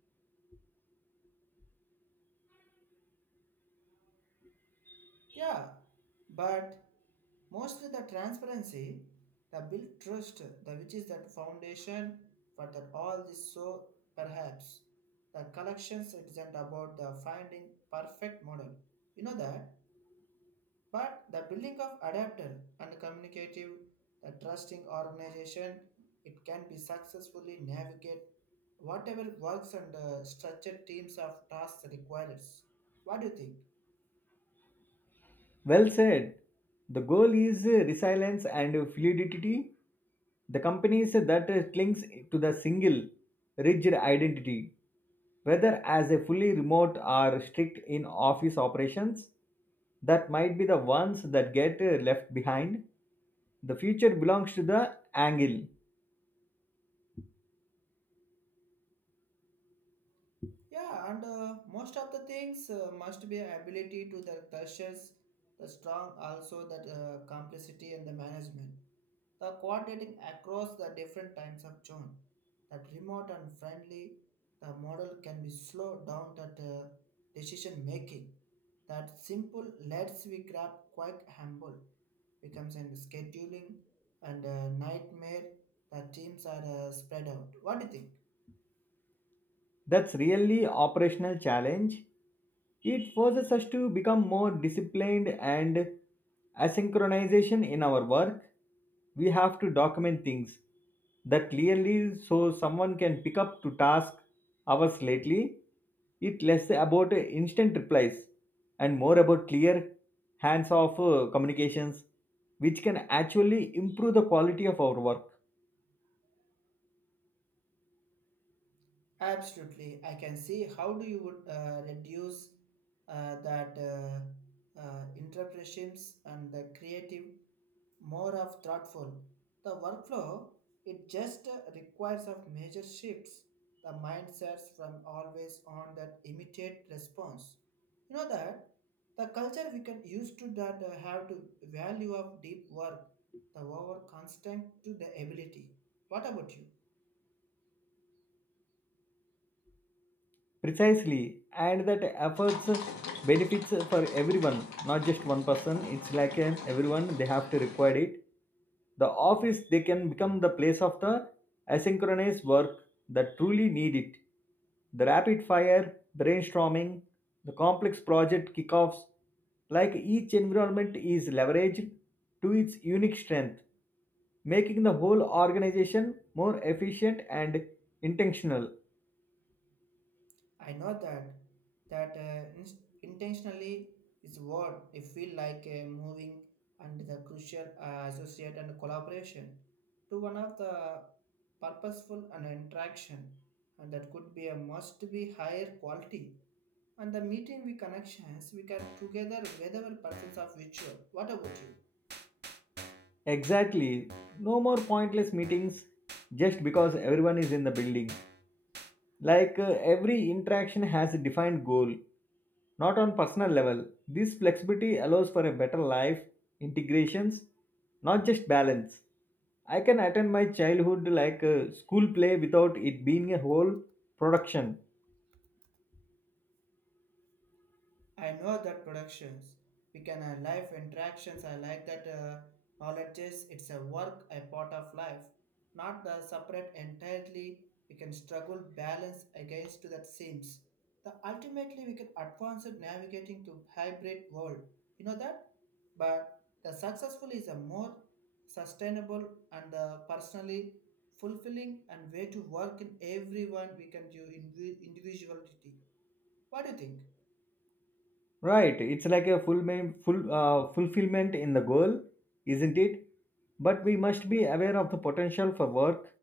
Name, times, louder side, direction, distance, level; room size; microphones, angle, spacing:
voice 1, 5.3-5.8 6.3-6.9 7.5-9.2 9.5-13.9 14.2-14.8 15.3-18.8 19.2-19.7 20.9-23.9 24.2-25.9 26.2-28.3 28.8-32.6 33.1-33.6 60.7-65.1 65.6-68.8 69.4-72.2 72.7-74.2 74.6-77.0 77.3-78.3 78.9-81.9 82.4-83.8 84.2-85.6 85.9-88.1 119.2-122.6 123.1-127.4 128.0-129.3 129.6-130.6 130.9-133.4 133.8-137.5 138.1-138.7 139.2-143.1 143.5-145.7 146.1-146.7 180.6-181.5 181.9-186.5 186.8-189.6 190.1-191.1 191.6-193.4 193.8-196.4 197.0-201.8 228.2-229.5 229.9-235.3 235.7-237.6 237.9-240.6 241.0-244.7 245.0-245.5 246.0-246.4 246.6-248.1 248.5-250.8 251.2-255.8 256.5-257.1, right 8 dB, 65° right, 1.0 m, -41 dB
voice 2, 35.6-36.3 36.9-39.7 40.5-43.1 43.6-44.7 45.5-49.2 50.0-52.8 53.6-55.7 89.9-92.0 92.8-95.9 96.6-98.4 99.2-100.5 101.2-104.1 104.7-105.5 106.2-108.2 108.8-109.9 110.4-112.0 112.6-115.3 150.6-152.9 153.2-158.2 159.0-161.3 161.7-162.8 163.1-164.1 164.9-167.0 167.4-169.0 169.7-171.9 172.4-173.5 174.4-177.7 178.0-178.7 203.3-205.8 206.3-208.2 209.2-212.0 212.8-216.2 216.6-217.4 218.0-218.9 219.7-223.8 224.2-224.8 258.4-262.0 262.5-263.0 263.6-266.0, left 1 dB, 5° left, 0.5 m, -27 dB
sound 1, 152.3-157.9, left 5 dB, 65° left, 2.2 m, -42 dB
sound 2, 198.8-199.1 199.4-199.6 200.1-200.4 200.8-200.9 201.4-201.8 202.1-203.1 203.4-203.6 204.1-204.4 204.8-204.9 205.4-205.8 206.1-206.3 206.8-207.1 207.4-208.4 208.7-208.9, right 4 dB, 35° right, 1.5 m, -48 dB
6.7 x 4.2 x 6.2 m
cardioid pair, 90°, 30 cm